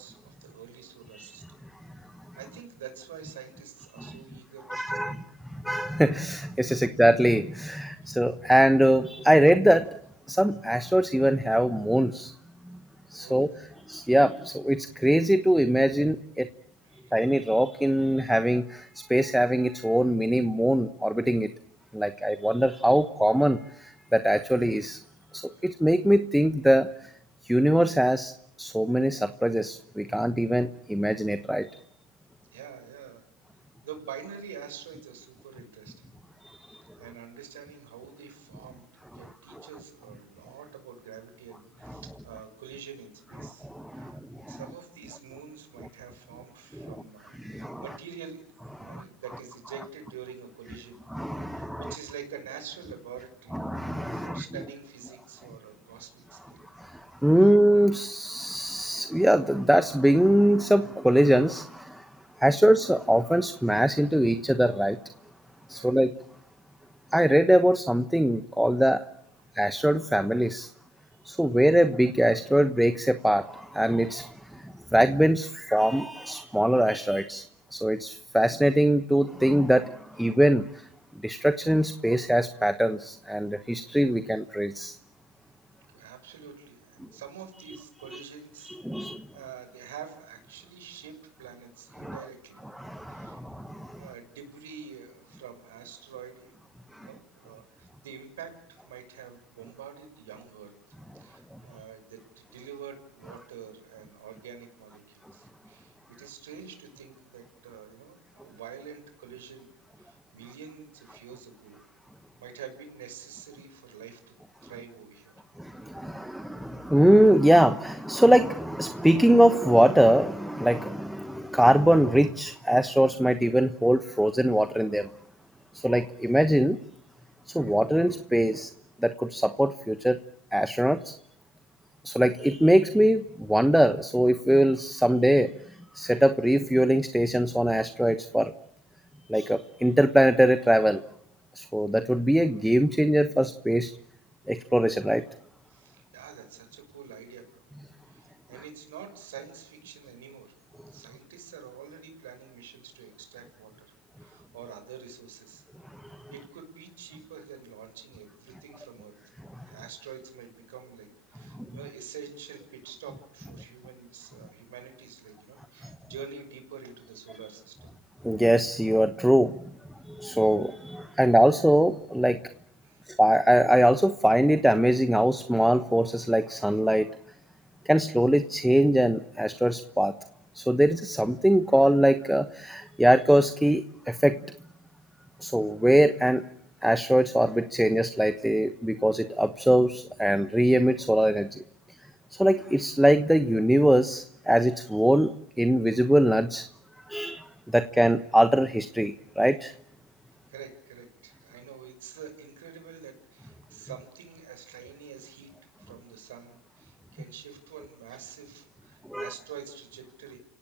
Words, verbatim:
loss of the early solar system. I think that's why scientists are so eager to study it. Yes, yes, exactly. So, and uh, I read that some asteroids even have moons. So, yeah, so it's crazy to imagine a tiny rock in having space having its own mini moon orbiting it. Like, I wonder how common that actually is. So, it make me think the universe has so many surprises we can't even imagine it, right? Yeah, yeah. The binary asteroids are super interesting, and understanding how they formed can teach us a lot about gravity and uh, collision in space. Some of these moons might have formed from uh, material uh, that is ejected during a collision, which is like a natural laboratory for studying physics or uh, cosmic scale. Mm, s- yeah, th- that's being some collisions. Asteroids often smash into each other, right? So, like, I read about something called the asteroid families. So, where a big asteroid breaks apart and its fragments form smaller asteroids. So, it's fascinating to think that even destruction in space has patterns and history we can trace. Absolutely. And some of these collisions, uh, they have actually shaped planets indirectly. Uh, debris uh, from asteroid, you know, uh, the impact might have bombarded young Earth uh, that delivered water and organic molecules. It is strange to think that uh, you know a violent collision billions of years ago might have been necessary for life to thrive over here. Mm, yeah. So, like, speaking of water, like, carbon rich asteroids might even hold frozen water in them. So, like, imagine so water in space that could support future astronauts. So, like, it makes me wonder. So, if we will someday set up refueling stations on asteroids for like a interplanetary travel, so that would be a game changer for space exploration, right? Yeah, that's such a cool idea, man. And it's not science fiction anymore. Scientists are already planning missions to extract water or other resources. It could be cheaper than launching everything from Earth. Asteroids might become like you know essential pit stop for humans, uh, humanity's like you know journey deeper into the solar system. Yes, you are true. So, and also, like, fi- I, I also find it amazing how small forces like sunlight can slowly change an asteroid's path. So, there is something called like a Yarkovsky effect. So, where an asteroid's orbit changes slightly because it absorbs and re emits solar energy. So, like, it's like the universe has its own invisible nudge that can alter history, right? Correct, correct. I know it's uh, incredible that something as tiny as heat from the sun can shift one massive asteroid's trajectory.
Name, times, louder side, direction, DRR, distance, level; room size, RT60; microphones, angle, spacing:
voice 1, 0.0-1.4 2.4-5.3 6.7-7.0 13.2-13.4 16.8-17.2 22.0-22.2 25.3-25.7 32.5-33.2 33.8-36.1 36.7-38.9 39.1-48.4 48.8-51.0 51.5-53.5 54.0-56.6 57.4-57.5 65.7-66.0 71.1-71.5 85.9-92.6 93.1-93.4 94.0-96.5 97.0-100.7 101.1-111.8 112.4-114.3 114.6-115.3 145.7-147.6 148.0-150.5 150.9-155.6 156.3-159.1 159.7-167.9 172.8-173.0 185.5-185.6 197.2-197.3 200.5-205.5 205.8-210.4, right 8 dB, 85° right, 6 dB, 6.5 m, -46 dB
voice 2, 4.7-5.2 5.5-9.9 10.3-12.3 12.7-12.8 13.1-13.5 13.9-16.5 17.1-21.5 21.9-25.0 25.3-27.1 27.4-31.7 36.4-36.8 43.6-44.6 46.8-47.0 47.4-47.8 48.8-49.0 51.1-51.9 53.5-54.4 56.8-62.0 62.4-65.0 65.7-66.1 67.1-69.0 69.5-70.7 71.2-77.4 77.7-80.9 81.2-84.9 88.1-88.2 88.6-89.2 92.0-92.2 92.8-94.0 96.9-97.1 115.6-125.1 125.7-126.8 127.5-128.7 129.0-130.2 130.5-131.2 132.0-135.5 135.9-138.5 139.3-141.0 141.5-143.9 144.5-145.2 168.2-169.6 170.1-172.4 173.1-177.1 177.8-180.1 180.5-184.4 185.4-186.4 186.8-191.6 192.3-196.7 197.1-199.7 209.1-209.3, equal, ahead, 9 dB, 1.2 m, -22 dB
30.0 x 17.0 x 8.8 m, 0.73 s
supercardioid pair, 110°, 0 cm